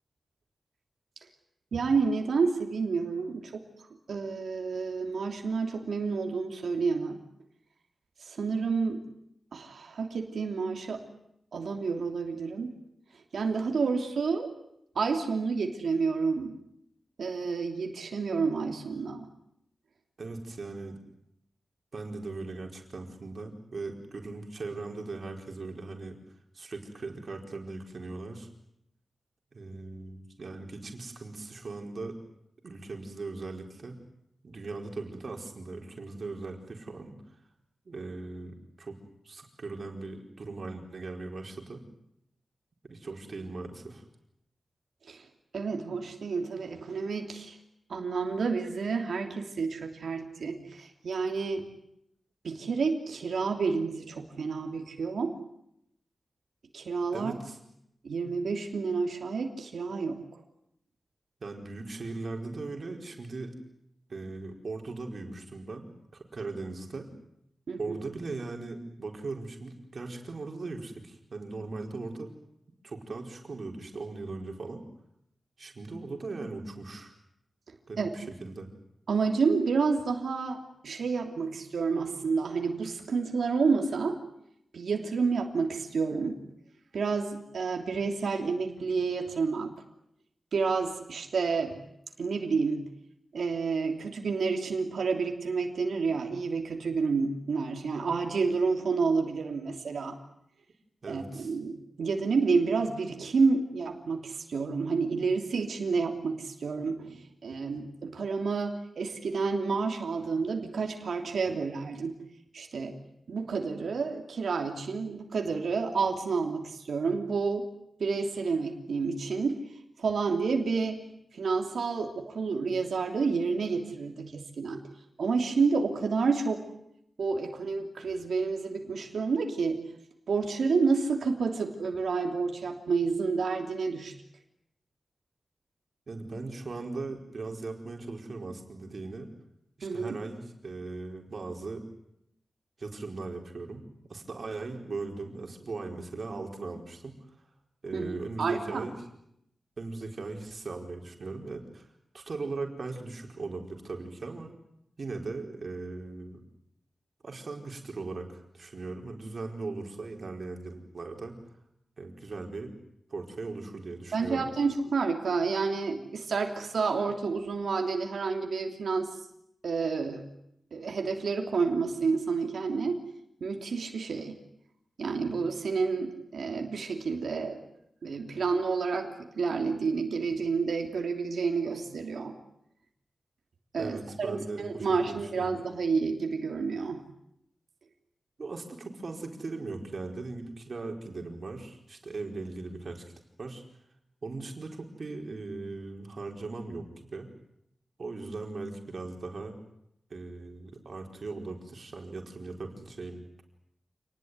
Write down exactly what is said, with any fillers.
Yani, nedense bilmiyorum, çok, eee, maaşımdan çok memnun olduğumu söyleyemem. Sanırım hak ettiğim maaşı alamıyor olabilirim. Yani, daha doğrusu ay sonunu getiremiyorum. Eee, yetişemiyorum ay sonuna. Evet yani bende de öyle gerçekten Funda ve görüyorum çevremde de herkes öyle hani sürekli kredi kartlarına yükleniyorlar. Ee, Yani geçim sıkıntısı şu anda ülkemizde özellikle dünyada da öyle de aslında ülkemizde özellikle şu an ee, çok sık görülen bir durum haline gelmeye başladı. Hiç hoş değil maalesef. Evet, hoş değil. Tabii ekonomik anlamda bizi, herkesi çökertti. Yani, bir kere kira belimizi çok fena büküyor. Kiralar Evet, yirmi beş binden aşağıya kira yok. yani büyük şehirlerde de öyle. Şimdi e, Ordu'da büyümüştüm ben, Ka- Karadeniz'de. Hı hı. Orada bile yani bakıyorum şimdi gerçekten orada da yüksek. Hani normalde orada çok daha düşük oluyordu işte on yıl önce falan. Şimdi orada da yani uçmuş garip bir Evet, şekilde. amacım biraz daha şey yapmak istiyorum aslında, hani, bu sıkıntılar olmasa bir yatırım yapmak istiyorum. Biraz, eee, bireysel emekliliğe yatırmak, biraz, işte, ne bileyim, eee, kötü günler için para biriktirmek denir ya, iyi ve kötü günler. Yani acil durum fonu alabilirim mesela. Evet. Emm, ya da ne bileyim biraz birikim yapmak istiyorum. Hani ilerisi için de yapmak istiyorum. Emm, paramı eskiden maaş aldığımda birkaç parçaya bölerdim. İşte bu kadarı kira için, bu kadarı altın almak istiyorum, bu bireysel emekliliğim için falan diye bir finansal okuryazarlığı yerine getirirdik eskiden. Ama şimdi o kadar çok bu ekonomik kriz belimizi bükmüş durumda ki borçları nasıl kapatıp öbür ay borç yapmayızın derdine düştük. Yani ben şu anda biraz yapmaya çalışıyorum aslında dediğini. Hı İşte her hı. ay e, bazı yatırımlar yapıyorum. Aslında ay ay böldüm. Mesela bu ay mesela altın almıştım. E, Hı hı. önümüzdeki ay Harika. önümüzdeki ay hisse almayı düşünüyorum. Yani tutar olarak belki düşük olabilir tabii ki ama yine de e, başlangıçtır olarak düşünüyorum. Yani düzenli olursa ilerleyen yıllarda e, güzel bir portföy oluşur diye Bence düşünüyorum. yaptığın çok harika. Yani ister kısa, orta, uzun vadeli herhangi bir finans e, hedefleri koyması insanın kendine müthiş bir şey. Yani bu senin e, bir şekilde e, planlı olarak ilerlediğini, geleceğini de görebileceğini gösteriyor. E, Evet, Sanırım ben de o senin şekilde maaşın biraz düşünüyorum. daha iyi gibi görünüyor. Yo, aslında çok fazla giderim yok yani. Dediğim gibi kira giderim var. İşte evle ilgili birkaç giderim var. Onun dışında çok bir e, harcamam yok gibi. O yüzden belki biraz daha e, artıyor olabilir. Hani yatırım yapabileceğim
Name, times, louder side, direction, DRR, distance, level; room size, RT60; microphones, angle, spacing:
voice 1, 1.7-7.2 8.2-9.0 9.5-11.0 11.5-12.7 13.3-14.5 14.9-16.5 17.2-19.3 45.1-45.2 45.5-47.6 47.9-51.6 52.4-55.4 56.7-57.3 58.0-60.2 67.7-68.0 78.0-78.1 79.1-84.2 84.7-86.4 86.9-89.7 90.5-91.8 92.2-92.9 93.3-100.1 101.1-112.2 112.5-113.0 113.3-117.6 118.0-119.6 120.0-121.1 121.3-124.8 125.2-126.7 127.2-129.8 130.3-134.1 139.8-140.2 147.9-148.9 164.1-169.1 169.6-170.2 170.7-173.0 173.4-174.4 175.0-177.6 178.0-182.3 183.7-187.0, right 4 dB, 85° right, 3 dB, 3.1 m, -29 dB
voice 2, 20.2-21.0 21.9-26.2 26.5-28.5 29.5-32.2 32.6-34.0 34.4-37.2 37.8-39.0 39.2-41.8 42.8-44.0 57.1-57.6 61.4-63.5 64.1-67.1 67.8-72.3 72.8-74.8 75.6-77.1 77.9-78.7 101.0-101.6 136.1-139.3 139.8-141.8 142.8-143.8 144.1-147.1 147.8-149.0 149.8-151.9 152.1-154.5 155.0-156.4 157.2-161.3 162.0-162.7 163.1-164.5 183.8-185.6 188.4-193.0 193.4-193.6 194.2-197.3 198.0-199.5 200.1-203.2, right 3 dB, 50° right, 3 dB, 4.8 m, -39 dB
28.0 x 20.0 x 9.7 m, 0.78 s
wide cardioid pair, 160°, 0 cm